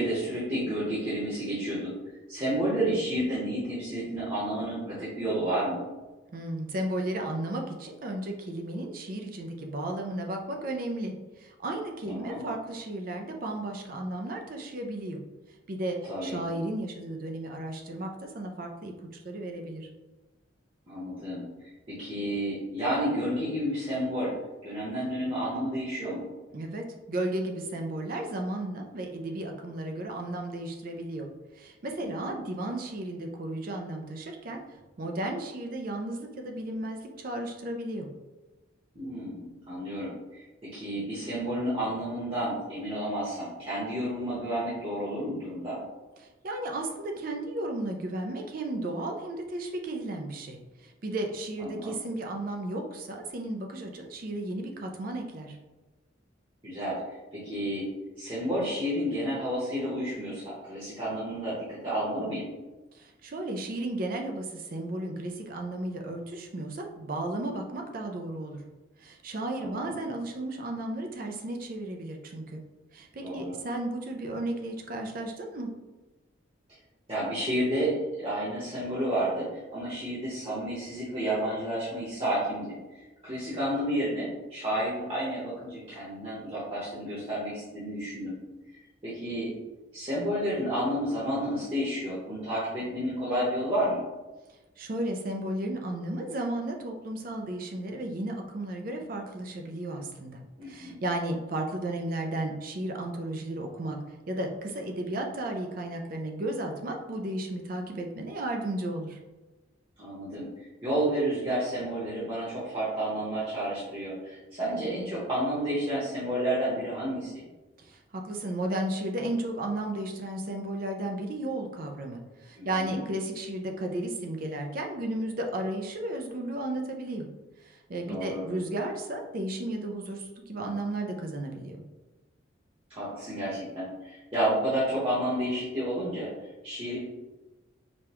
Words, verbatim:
de sürekli gölge kelimesi geçiyordu. Sembollerin şiirde neyi temsil ettiğini anlamanın pratik bir yolu var mı? Hımm, sembolleri anlamak için önce kelimenin şiir içindeki bağlamına bakmak önemli. Aynı kelime Tamam, farklı şiirlerde bambaşka anlamlar taşıyabiliyor. Bir de tabii, şairin yaşadığı dönemi araştırmak da sana farklı ipuçları verebilir. anladım. Peki, yani gölge gibi bir sembol dönemden döneme anlamı değişiyor mu? Evet, gölge gibi semboller zamanla ve edebi akımlara göre anlam değiştirebiliyor. Mesela divan şiirinde koruyucu anlam taşırken modern şiirde yalnızlık ya da bilinmezlik çağrıştırabiliyor. Hımm, anlıyorum. Peki, bir sembolün anlamından emin olamazsam kendi yorumuma güvenmek doğru olur mu bu durumda? Yani aslında kendi yorumuna güvenmek hem doğal hem de teşvik edilen bir şey. Bir de şiirde Tamam, kesin bir anlam yoksa senin bakış açın şiire yeni bir katman ekler. güzel. Peki, sembol şiirin genel havasıyla uyuşmuyorsa klasik anlamını da dikkate almalı mıyım? Şöyle şiirin genel havası sembolün klasik anlamıyla örtüşmüyorsa bağlama bakmak daha doğru olur. Şair Tamam, bazen alışılmış anlamları tersine çevirebilir çünkü. Peki doğru. sen bu tür bir örnekle hiç karşılaştın mı? Ya, bir şiirde ayna sembolü vardı ama şiirde samimiyetsizlik ve yabancılaşma hissi hâkimdi. Klasik anlamı yerine şairin aynaya bakınca kendinden uzaklaştığını göstermek istediğini düşündüm. Peki, sembollerin anlamı zamanla nasıl değişiyor? Bunu takip etmenin kolay bir yolu var mı? Şöyle sembollerin anlamı zamanla toplumsal değişimlere ve yeni akımlara göre farklılaşabiliyor aslında. Hı hı. Yani farklı dönemlerden şiir antolojileri okumak ya da kısa edebiyat tarihi kaynaklarına göz atmak bu değişimi takip etmene yardımcı olur. Anladım. Yol ve rüzgar sembolleri bana çok farklı anlamlar çağrıştırıyor. Sence en çok anlam değiştiren sembollerden biri hangisi? Haklısın, modern şiirde en çok anlam değiştiren sembollerden biri yol kavramı. Hı Yani hı. klasik şiirde kaderi simgelerken günümüzde arayışı ve özgürlüğü anlatabiliyor. E, bir de Doğru. rüzgarsa değişim ya da huzursuzluk gibi anlamlar da kazanabiliyor. Haklısın gerçekten. Ya, bu kadar çok anlam değişikliği olunca şiir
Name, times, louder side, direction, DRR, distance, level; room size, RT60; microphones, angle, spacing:
voice 1, 0.0-1.9 2.3-5.8 12.0-12.4 16.1-16.4 20.9-21.4 21.9-24.3 24.6-26.2 32.0-32.3 38.9-40.4 40.7-45.8 51.6-51.9 56.6-57.0 57.3-57.9 58.2-62.5 69.6-70.0 73.2-73.6 77.1-82.7 83.2-88.4 89.0-89.5 89.9-94.0 100.6-101.0 110.0-117.4 122.5-123.0 128.1-128.4 132.9-136.3 136.6-137.0, right 1 dB, 30° right, -10 dB, 1.1 m, -31 dB
voice 2, 6.3-15.2 15.7-19.9 26.5-31.3 31.5-34.6 35.0-38.1 46.2-55.6 62.9-68.6 69.0-72.6 72.9-75.7 94.8-104.0 104.3-109.2 117.8-127.3 127.6-131.8, right 1 dB, 45° right, 3 dB, 0.4 m, -34 dB
5.0 x 2.3 x 2.9 m, 1.1 s
head